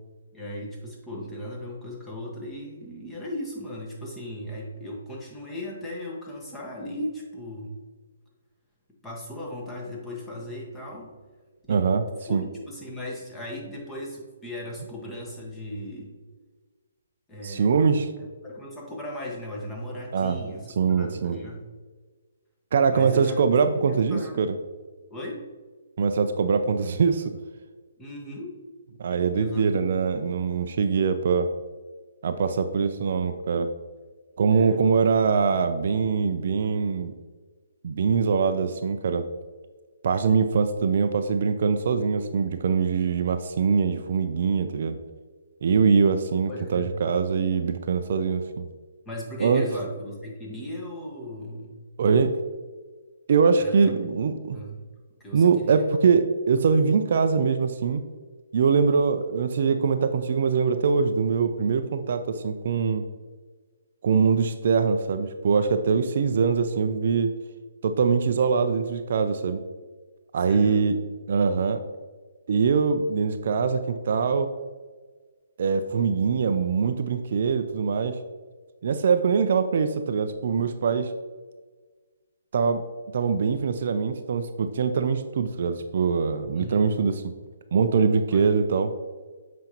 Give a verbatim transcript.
E aí, tipo assim, pô, não tem nada a ver uma coisa com a outra. E, e era isso, mano. E, tipo assim, aí eu continuei até eu cansar ali, tipo, passou a vontade depois de fazer e tal. E Aham, foi, sim. tipo assim, mas aí depois vieram as cobranças de. Ciúmes? Aí começou a cobrar mais de negócio de namoradinha, Ah, essas sim, paradas, tá sim. ligado? Cara, Mas eu começaram a te já cobrar por consegui conta disso, separar. cara? Oi? Começaram a te cobrar por conta disso? Uhum. Aí é doideira, Exatamente. né? Não cheguei a, pa- a passar por isso não, cara. Como, É. como eu era bem, bem, bem isolado assim, cara. Parte da minha infância também eu passei brincando sozinho, assim, brincando de, de massinha, de formiguinha, tá ligado? Eu e eu, assim, no Pode quintal de crer. casa e brincando sozinho, assim. Mas por que que é Antes, zoado? Você queria ou. olha, eu acho Era que pelo. hum, Ah, porque você no, é queria? porque eu só vivi em casa mesmo, assim. E eu lembro, eu não sei comentar contigo, mas eu lembro até hoje do meu primeiro contato, assim, com com o mundo externo, sabe? Tipo, eu acho que até os seis anos, assim, eu vivi totalmente isolado dentro de casa, sabe? Sério? Aí, aham, eu dentro de casa, quintal, é, formiguinha, muito brinquedo e tudo mais. E nessa época eu nem ligava pra isso, tá ligado? Tipo, meus pais estavam bem financeiramente, então, tipo, tinha literalmente tudo, tá ligado? Tipo, literalmente tudo, Uhum. assim. Um montão de brinquedo e Pode. tal.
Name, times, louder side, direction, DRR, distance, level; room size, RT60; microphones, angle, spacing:
voice 1, 0.3-7.8 9.0-11.1 11.6-11.8 12.3-16.2 17.3-21.6 22.9-23.4 23.7-24.5 25.1-25.4 28.0-28.6 29.3-30.3 34.5-35.1 46.5-47.0 49.0-51.7 53.5-53.9 54.5-54.8 55.2-55.9 70.5-70.8 86.5-86.9 88.3-88.7, left 1 dB, 10° left, -3 dB, 1.5 m, -37 dB
voice 2, 11.7-12.0 12.3-12.4 17.4-18.1 20.1-20.4 20.8-21.4 22.7-24.6 26.0-27.3 29.0-31.5 32.2-33.7 34.4-37.1 37.8-39.2 40.0-45.0 45.6-48.7 49.4-49.7 52.0-52.3 53.3-54.6 55.3-58.0 58.5-63.0 64.0-67.3 67.8-69.6 70.3-71.0 71.3-71.8 72.5-74.5 75.6-78.2 78.8-81.1 82.5-82.8 83.1-87.3 87.7-88.9, right 5 dB, 55° right, 8 dB, 0.5 m, -23 dB
7.7 x 5.1 x 3.0 m, 1.4 s
figure-of-eight pair, 140°, 0 cm